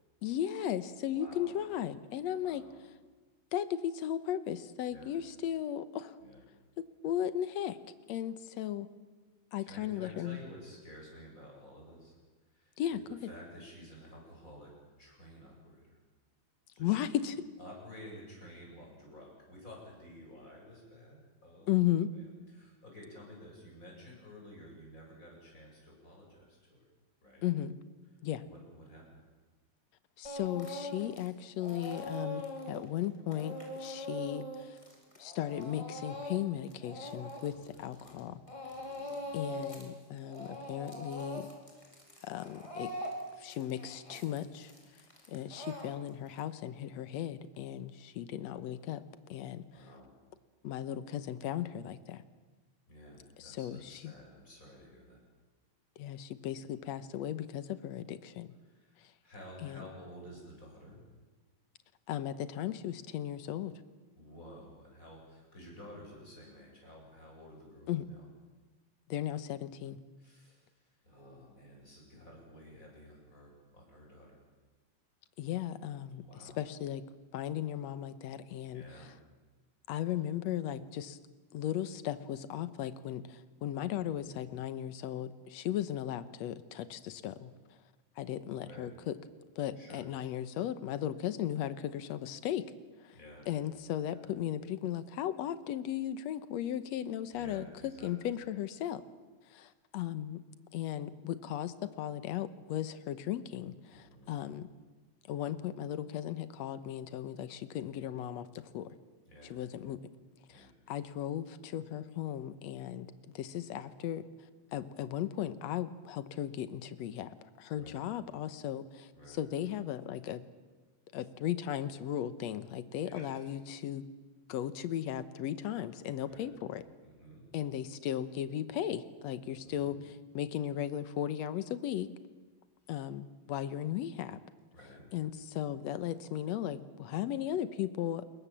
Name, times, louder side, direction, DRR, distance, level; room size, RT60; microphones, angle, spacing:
voice 1, 0.2-2.6 3.5-6.2 7.0-7.8 8.1-8.9 9.5-10.4 12.8-13.0 16.8-17.4 21.7-22.1 27.4-27.7 28.2-28.4 30.2-33.5 33.8-34.8 35.2-38.4 39.3-41.5 42.2-42.9 43.4-44.7 45.3-49.0 49.3-49.8 50.6-52.2 53.4-54.1 56.0-58.5 59.6-59.8 62.1-63.7 67.9-68.1 69.1-70.0 75.4-77.0 77.3-79.1 79.9-81.2 81.5-87.5 88.2-89.2 89.6-92.7 93.0-93.2 93.5-97.7 98.0-99.0 99.5-100.4 100.7-104.7 105.3-108.5 108.7-108.9 109.5-110.0 110.5-113.1 113.3-114.2 114.7-120.4 121.1-124.1 124.5-126.8 127.5-130.0 130.3-132.1 132.9-134.4 135.1-138.2, left 11 dB, 70° left, 13 dB, 2.2 m, -36 dB
voice 2, 1.1-1.6 2.4-2.8 4.9-5.2 6.2-6.4 9.6-12.2 12.5-14.7 15.0-16.0 16.7-17.1 17.6-21.8 22.1-26.9 27.2-27.5 28.4-29.2 37.4-38.3 38.7-39.4 49.7-50.1 52.9-55.2 58.6-61.0 64.2-68.3 70.2-74.4 76.2-76.6 78.7-79.1 83.8-84.4 88.6-88.9 89.8-90.0 93.1-93.5 94.1-94.3 97.3-98.3 103.9-104.5 109.3-109.6 110.5-110.7 117.7-118.0 119.1-119.4 122.9-123.3 126.3-126.5 127.0-127.5 129.4-130.0 134.7-135.1, equal, 25° left, -1 dB, 8.3 m, -52 dB
Speech / Crying sobbing, 30.2-31.3 31.6-38.2 38.5-39.9 40.2-46.4, left 1 dB, 10° left, 4.1 m, -42 dB
27.5 x 22.0 x 7.5 m, 1.3 s
omnidirectional pair, 3.4 m